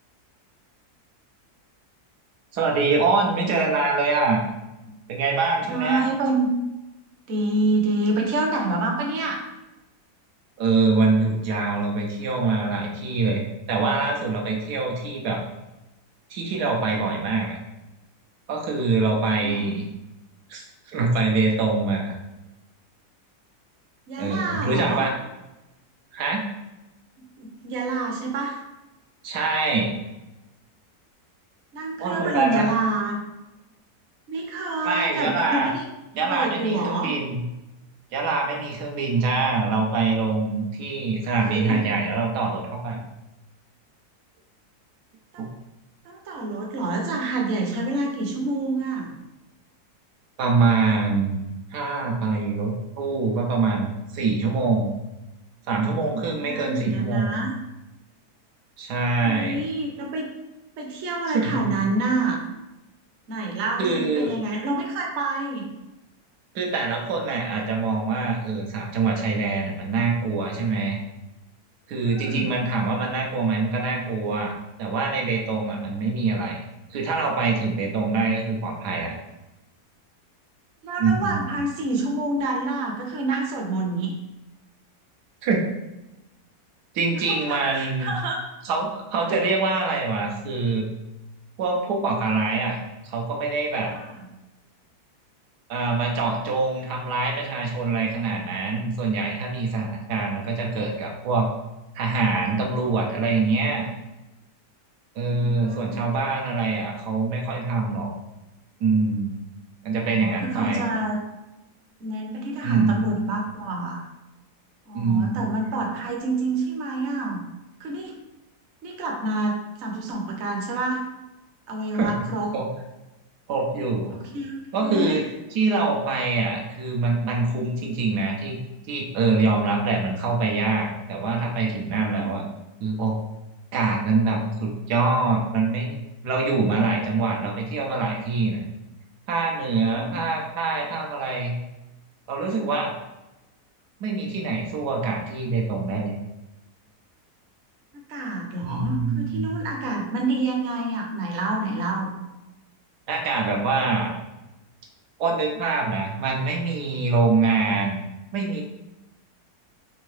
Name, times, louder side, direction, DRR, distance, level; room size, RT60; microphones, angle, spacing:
voice 1, 2.5-4.4 5.1-6.1 10.6-15.4 16.3-17.6 18.5-19.9 20.5-20.6 20.9-22.1 24.2-25.1 26.1-26.5 29.2-29.9 32.0-32.7 34.8-35.7 36.1-37.4 38.1-43.0 45.4-45.5 50.4-51.4 51.7-54.9 55.7-57.4 58.8-59.6 61.3-61.7 63.8-64.3 66.5-71.0 71.9-76.6 76.9-79.1 81.0-81.6 85.4-85.6 86.9-88.1 88.6-90.9 91.6-92.8 93.0-93.9 95.7-101.5 101.9-103.9 105.1-108.1 108.8-109.4 109.8-110.8 112.6-113.1 114.9-115.4 121.9-122.1 122.5-122.7 123.5-124.1 124.7-125.2 125.5-128.6 128.9-132.5 132.8-133.2 133.7-136.0 136.2-138.7 139.3-141.6 142.3-143.0 144.0-146.1 148.6-149.5 153.1-154.1 155.2-158.0 158.3-158.6, right 3 dB, 90° right, -1 dB, 1.3 m, -24 dB
voice 2, 5.7-6.5 7.3-9.4 19.4-19.8 24.1-25.1 27.4-28.6 31.7-33.2 34.3-35.8 36.2-37.1 41.2-41.9 45.3-45.5 46.0-49.1 56.3-57.5 59.2-60.3 60.8-62.4 63.3-65.7 72.0-72.5 80.8-84.1 87.3-88.4 93.9-94.3 105.2-106.0 110.0-111.2 112.0-114.0 114.9-117.4 117.8-118.2 118.8-121.0 121.7-122.6 124.1-125.2 132.1-132.5 139.9-140.3 148.1-152.1, right 2 dB, 55° right, 0 dB, 0.9 m, -27 dB
4.7 x 2.6 x 3.2 m, 0.98 s
omnidirectional pair, 1.7 m